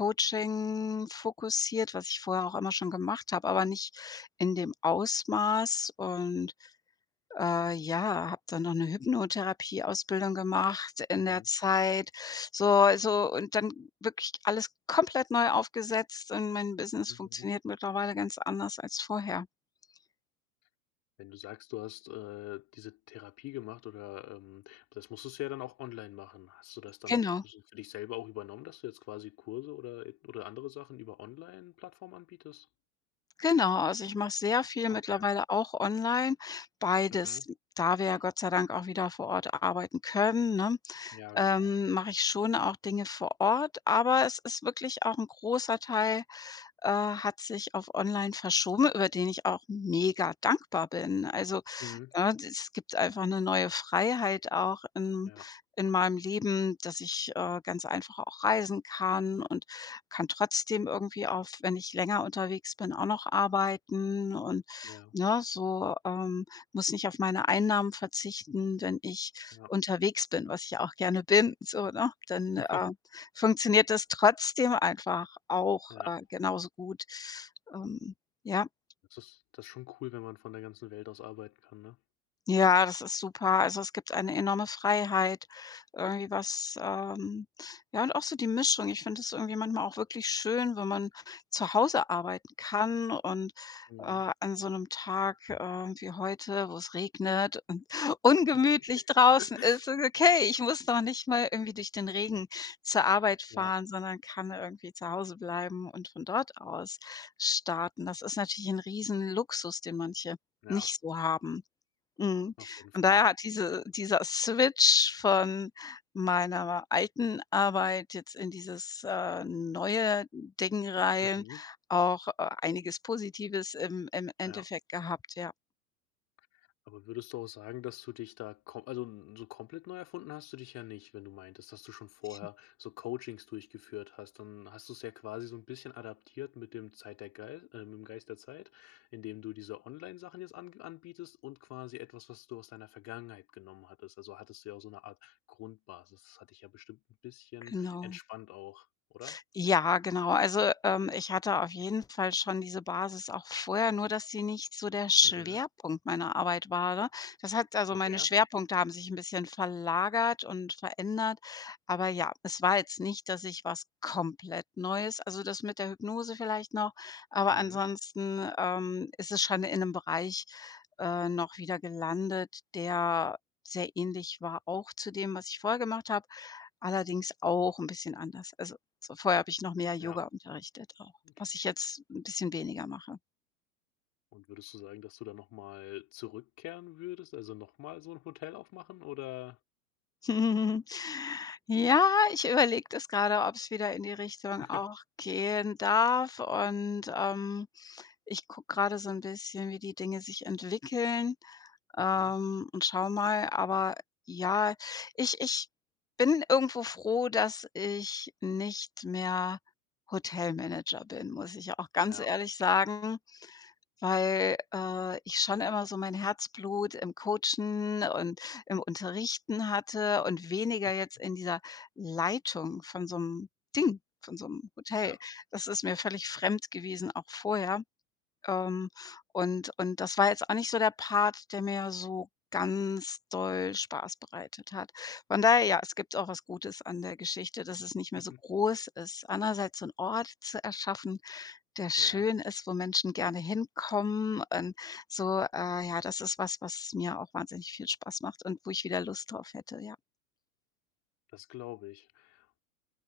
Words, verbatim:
Coaching fokussiert, was ich vorher auch immer schon gemacht habe, aber nicht in dem Ausmaß und, äh, ja, habe dann noch 'ne Hypnotherapieausbildung gemacht in der Mhm. Zeit. So also und dann wirklich alles komplett neu aufgesetzt und mein Business Mhm. funktioniert mittlerweile ganz anders als vorher. Wenn du sagst, du hast, äh, diese Therapie gemacht oder, ähm das musstest du ja dann auch online machen. Hast du das dann auch Genau. so für dich selber auch übernommen, dass du jetzt quasi Kurse oder et oder andere Sachen über Online-Plattformen anbietest? Genau, also ich mache sehr viel Okay. mittlerweile auch online. Mhm. Beides, da wir ja Gott sei Dank auch wieder vor Ort arbeiten können, ne, Ja, genau. ähm, mache ich schon auch Dinge vor Ort, aber es ist wirklich auch 'n großer Teil, äh, hat sich auf online verschoben, über den ich auch mega dankbar bin. Also, Mhm. ne, es gibt einfach 'ne neue Freiheit auch in Ja. in meinem Leben, dass ich, äh, ganz einfach auch reisen kann und kann trotzdem irgendwie auch, wenn ich länger unterwegs bin, auch noch arbeiten und, Ja. ne, so, ähm, muss nicht auf meine Einnahmen verzichten, wenn ich Ja. unterwegs bin, was ich ja auch gerne bin, so, ne? Dann, äh, funktioniert das trotzdem einfach auch, Ja. äh, genauso gut. Ähm, ja. Das ist das ist schon cool, wenn man von der ganzen Welt aus arbeiten kann, ne? Ja, das ist super. Also, es gibt eine enorme Freiheit, irgendwie was, ähm ja, und auch so die Mischung. Ich finde es irgendwie manchmal auch wirklich schön, wenn man zu Hause arbeiten kann und, Mhm. äh, an so 'nem Tag, äh, wie heute, wo's regnet und ungemütlich draußen ist, so: „Okay, ich muss noch nicht mal irgendwie durch den Regen zur Arbeit Ja. fahren, sondern kann irgendwie zu Hause bleiben und von dort aus starten.“ Das ist natürlich 'n Riesenluxus, den manche Ja. nicht so haben. Mhm. Auf jeden Von Fall. daher hat diese dieser Switch von meiner alten Arbeit jetzt in dieses, äh, neue Ding rein Mhm. auch, äh, einiges Positives im im Ja. Endeffekt gehabt, ja. Aber würdest du auch sagen, dass du dich da kom also, so komplett neu erfunden hast du dich ja nicht, wenn du meintest, dass du schon vorher so Coachings durchgeführt hast. Dann hast du's ja quasi so 'n bisschen adaptiert mit dem Zeit der Gei äh, mit dem Geist der Zeit, indem du diese Onlinesachen jetzt ange anbietest und quasi etwas, was du aus deiner Vergangenheit genommen hattest. Also, hattest du ja auch so 'ne Art Grundbasis. Das hat dich ja bestimmt 'n bisschen Genau. entspannt auch, oder? Ja, genau. Also, ähm, ich hatte auf jeden Fall schon diese Basis auch vorher, nur dass sie nicht so der Mhm. Schwerpunkt meiner Arbeit war, ne? Das hat also meine Okay. Schwerpunkte haben sich 'n bisschen verlagert und verändert. Aber ja, es war jetzt nicht, dass ich was komplett Neues also, das mit der Hypnose vielleicht noch, aber Mhm. ansonsten, ähm, ist es schon in 'nem Bereich, äh, noch wieder gelandet, der sehr ähnlich war auch zu dem, was ich vorher gemacht habe, allerdings auch 'n bisschen anders. Also, so vorher habe ich noch mehr Ja. Yoga unterrichtet auch, was ich jetzt 'n bisschen weniger mache. Und würdest du sagen, dass du da noch mal zurückkehren würdest, also noch mal so 'n Hotel aufmachen, oder? Ja, ich überlege das grade, ob's wieder in die Richtung auch gehen darf und, ähm, ich gucke grade so 'n bisschen, wie die Dinge sich entwickeln, Mhm. ähm, und schaue mal. Aber ja, ich ich bin irgendwo froh, dass ich nicht mehr Hotelmanager bin, muss ich auch ganz Ja. ehrlich sagen, weil, äh, ich schon immer so mein Herzblut im Coachen und im Unterrichten hatte und weniger jetzt in dieser Leitung von so 'm Ding, von so 'm Hotel. Ja. Das ist mir völlig fremd gewesen, auch vorher. Ähm, und und das war jetzt auch nicht so der Part, der mir so ganz doll Spaß bereitet hat. Von daher, ja, es gibt auch was Gutes an der Geschichte, dass es nicht mehr so groß ist. Andererseits so 'n Ort zu erschaffen, der Ja. schön ist, wo Menschen gerne hinkommen und so, äh, ja, das ist was, was mir auch wahnsinnig viel Spaß macht und wo ich wieder Lust drauf hätte, ja. Das glaube ich.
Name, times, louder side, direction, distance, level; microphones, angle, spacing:
voice 1, 0.0-6.5 7.3-19.5 27.1-27.4 33.4-37.4 37.8-72.9 73.4-78.1 78.4-78.7 82.5-110.4 110.7-111.6 112.2-125.5 147.7-148.2 149.2-173.4 173.7-178.8 179.1-181.1 181.4-183.2 190.2-194.9 195.2-201.7 202.0-204.0 204.3-205.7 206.2-209.6 210.1-213.7 214.0-223.5 223.7-227.8 228.4-232.3 232.5-250.0, left 6 dB, 10° left, 0.7 m, -30 dB
voice 2, 11.1-11.5 17.1-17.5 21.2-32.7 34.9-35.3 37.1-37.4 41.1-41.7 51.8-52.1 55.2-55.5 64.8-65.1 69.5-69.7 72.5-72.8 75.9-76.2 79.1-82.0 93.9-94.2 99.4-99.8 103.5-103.7 110.6-110.9 112.6-113.2 121.2-121.6 124.4-124.7 126.9-149.4 155.2-155.6 157.9-158.3 167.5-167.8 180.0-180.2 181.2-181.3 184.3-189.6 194.6-194.9 195.2-195.3 202.0-202.3 212.1-212.3 220.8-220.9 225.0-225.2 238.1-238.4 242.0-242.2 251.3-252.6, left 18 dB, 35° left, 4.0 m, -44 dB
figure-of-eight pair, 95°, 45 cm